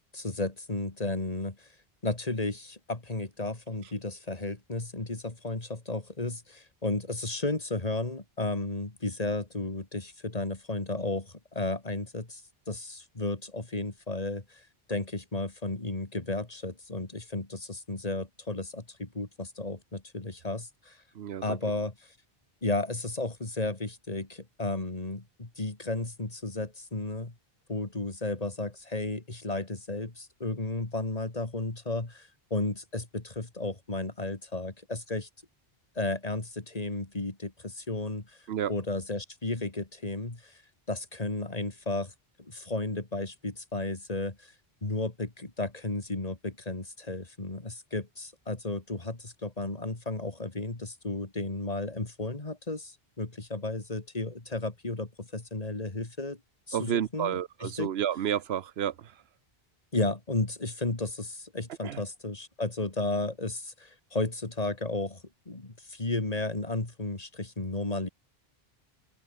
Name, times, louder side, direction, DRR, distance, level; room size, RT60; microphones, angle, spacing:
voice 1, 0.1-1.7 2.0-12.4 12.7-21.0 21.4-22.1 22.6-27.3 27.7-35.3 36.0-38.4 38.7-40.6 40.9-42.1 42.4-44.5 44.8-56.4 56.7-57.9 59.9-68.1, left 2 dB, 40° left, 2.5 m, -33 dB
voice 2, 21.1-21.6 38.5-38.7 56.7-59.1 61.8-62.0, right 10 dB, 80° right, 1.0 m, -31 dB
open air
omnidirectional pair, 1.0 m